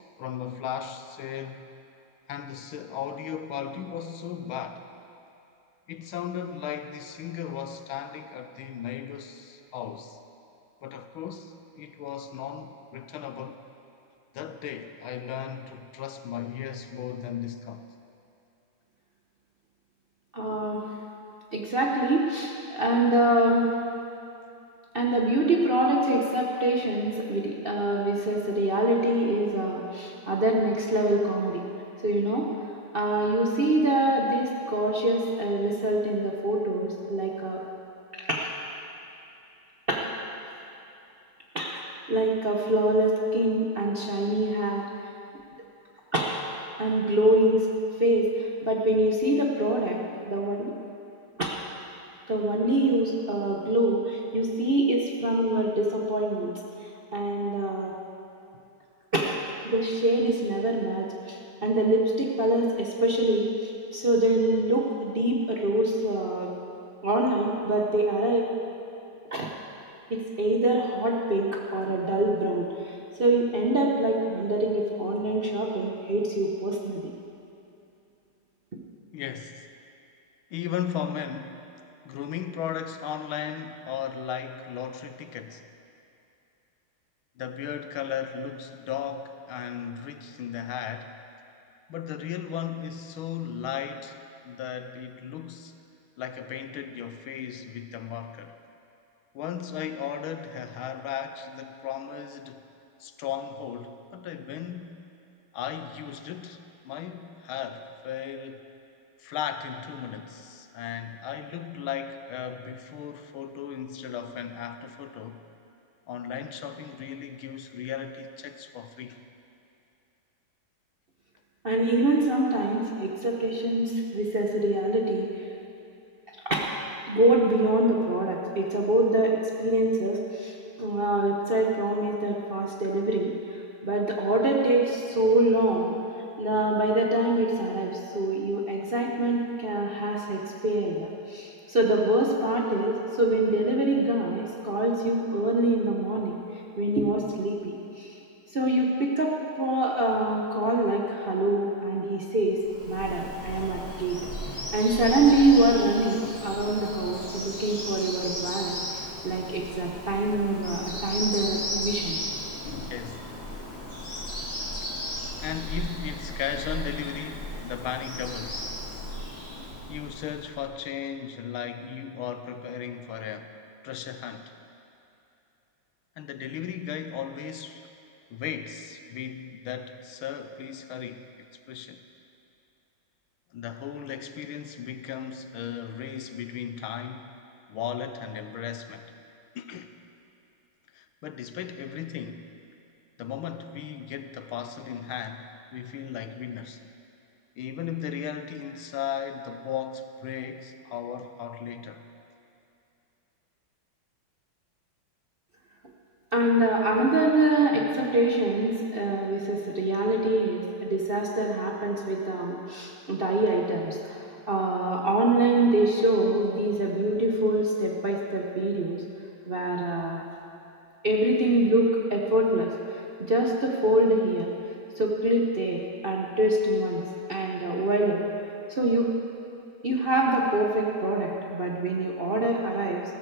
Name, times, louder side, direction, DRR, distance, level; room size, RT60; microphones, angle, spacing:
voice 1, 0.2-1.7 2.3-4.9 5.9-10.2 10.8-13.6 14.3-17.8 79.1-79.7 80.5-81.6 82.0-85.6 87.4-91.1 91.9-94.2 94.4-95.7 96.2-98.6 99.3-102.6 103.0-104.9 105.5-106.6 106.8-108.6 109.2-115.4 116.1-119.2 162.6-163.3 165.4-168.7 169.9-173.5 173.8-174.5 176.2-177.8 178.3-181.3 181.7-182.0 183.5-187.3 187.7-189.1 189.5-190.0 190.9-192.4 193.2-195.5 195.7-196.8 197.6-202.0, left 9 dB, 85° left, 9 dB, 1.5 m, -36 dB
voice 2, 20.3-20.8 21.5-23.7 24.9-31.6 32.0-32.5 32.9-37.6 38.1-38.5 39.9-40.1 41.5-41.8 42.1-45.1 46.1-46.4 46.8-47.7 48.0-50.0 50.2-50.7 51.4-51.6 52.3-56.5 56.8-57.9 59.1-59.4 59.6-66.5 67.0-68.5 69.3-69.5 70.1-77.1 121.6-125.5 126.4-126.8 127.1-135.9 136.4-146.4 146.8-148.1 148.5-152.6 152.9-154.2 154.5-162.2 206.3-214.2 214.5-219.0 219.5-220.2 221.0-224.5 224.9-227.0 227.3-228.2 228.8-229.1 229.8-233.0, right 1 dB, 45° right, -1 dB, 0.7 m, -25 dB
Bird vocalization bird call bird song, 152.6-170.6, equal, 35° left, 3.4 m, -35 dB
15.0 x 13.5 x 4.7 m, 2.7 s
omnidirectional pair, 2.3 m